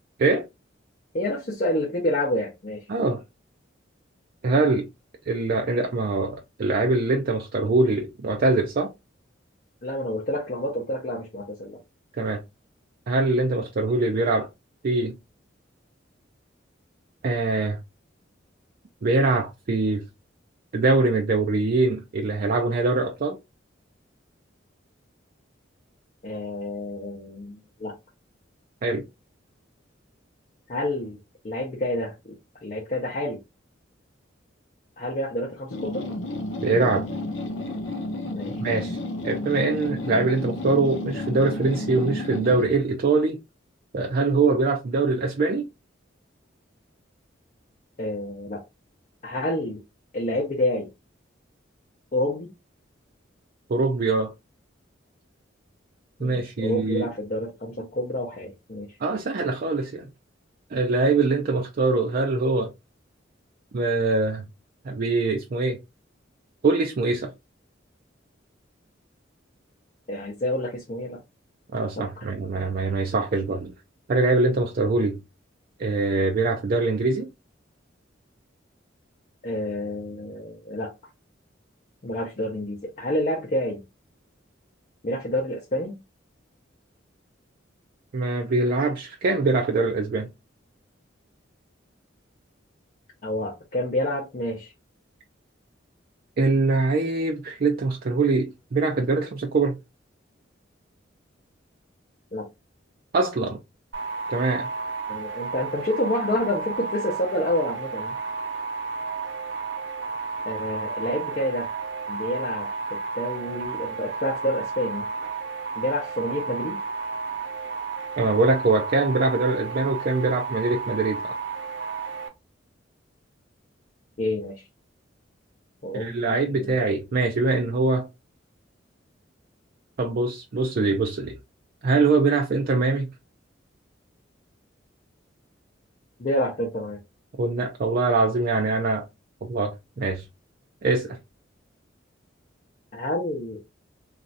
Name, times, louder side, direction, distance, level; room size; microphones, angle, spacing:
voice 1, 1.1-2.8 9.8-11.8 26.2-27.9 30.7-31.2 31.4-32.3 32.6-33.4 35.0-36.1 38.3-38.6 48.0-48.6 49.2-49.8 50.1-50.9 52.1-52.5 56.2-58.9 70.1-71.2 72.0-72.3 79.4-80.9 82.0-83.8 85.0-86.0 93.2-94.7 102.3-102.4 105.1-108.1 110.4-111.7 112.1-115.1 115.8-116.8 124.2-124.7 125.8-126.7 136.2-137.0 142.9-143.6, left 1 dB, 40° left, 0.6 m, -28 dB
voice 2, 2.9-3.2 4.4-4.9 5.3-8.9 12.2-12.4 13.1-14.5 14.8-15.1 17.2-17.8 19.0-20.0 20.7-23.4 28.8-29.0 36.6-37.1 38.6-39.0 39.2-43.4 43.9-45.7 53.7-54.3 56.2-57.1 59.0-60.1 60.7-62.7 63.7-64.4 64.9-65.8 66.6-67.3 71.7-73.7 74.1-75.2 75.8-77.3 88.1-90.3 96.4-99.8 103.1-103.6 104.3-104.7 118.2-121.3 125.9-128.1 130.0-131.4 131.8-133.1 137.4-139.1 139.5-140.2 140.8-141.2, right 3 dB, 50° right, 0.4 m, -23 dB
sound 1, 35.7-42.8, left 2 dB, 85° left, 0.7 m, -32 dB
sound 2, 103.9-122.3, right 4 dB, 70° right, 1.0 m, -32 dB
3.1 x 2.5 x 2.6 m
head